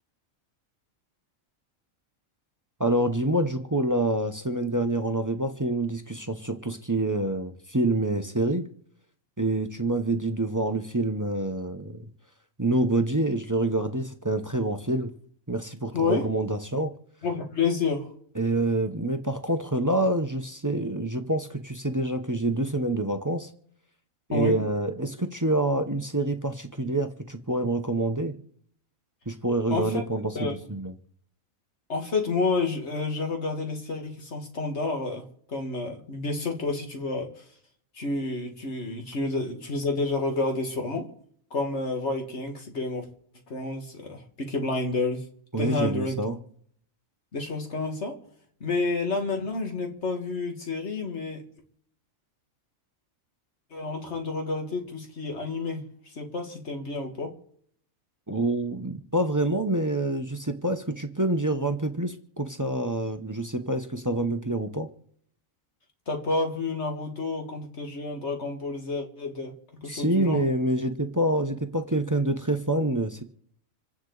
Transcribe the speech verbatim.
Alors dis-moi, du coup, la semaine dernière, on n'avait pas fini une discussion sur tout ce qui est euh, film et séries. Et tu m'avais dit de voir le film euh, Nobody et je l'ai regardé, c'était un très bon film. Merci pour ta Oui, recommandation. avec plaisir. Et, euh, mais par contre, là, je sais, je pense que tu sais déjà que j'ai deux semaines de vacances. Et Oui. euh, est-ce que tu as une série particulière que tu pourrais me recommander, que je pourrais En regarder fait, pendant ces deux euh, semaines? en fait, moi, j- euh, j'ai regardé les séries qui sont standards, euh, comme, euh, bien sûr, toi aussi, tu vas, tu, tu, tu, les as tu les as déjà regardées sûrement, comme euh, Vikings, Game of Thrones, euh, Peaky Blinders, The Oui, j'ai vu ça. Hundred, des choses comme ça. Mais là, maintenant, je n'ai pas vu de série, mais euh, en train de regarder tout ce qui est animé. Je sais pas si t'aimes bien ou pas. Ou pas vraiment, mais euh, je sais pas. Est-ce que tu peux me dire un peu plus comme ça? euh, Je sais pas, est-ce que ça va me plaire ou pas? T'as pas vu Naruto quand t'étais jeune, Dragon Ball Z, quelque chose Si, du mais, genre? mais j'étais pas, j'étais pas quelqu'un de très fan. C'est-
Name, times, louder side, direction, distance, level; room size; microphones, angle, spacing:
voice 1, 2.8-8.7 9.4-12.0 12.6-15.1 15.5-16.9 18.4-23.5 24.3-28.3 29.3-30.9 45.5-46.4 58.3-64.9 69.9-73.3, right 1 dB, 15° right, 0.7 m, -27 dB
voice 2, 15.9-16.4 17.2-18.1 24.3-24.6 29.7-30.6 31.9-37.4 37.9-41.1 41.5-43.1 43.5-45.2 45.5-46.2 47.3-48.2 48.6-51.4 53.7-55.9 56.1-57.4 66.1-70.4, left 3 dB, 55° left, 2.1 m, -29 dB
27.0 x 9.3 x 4.0 m
omnidirectional pair, 1.4 m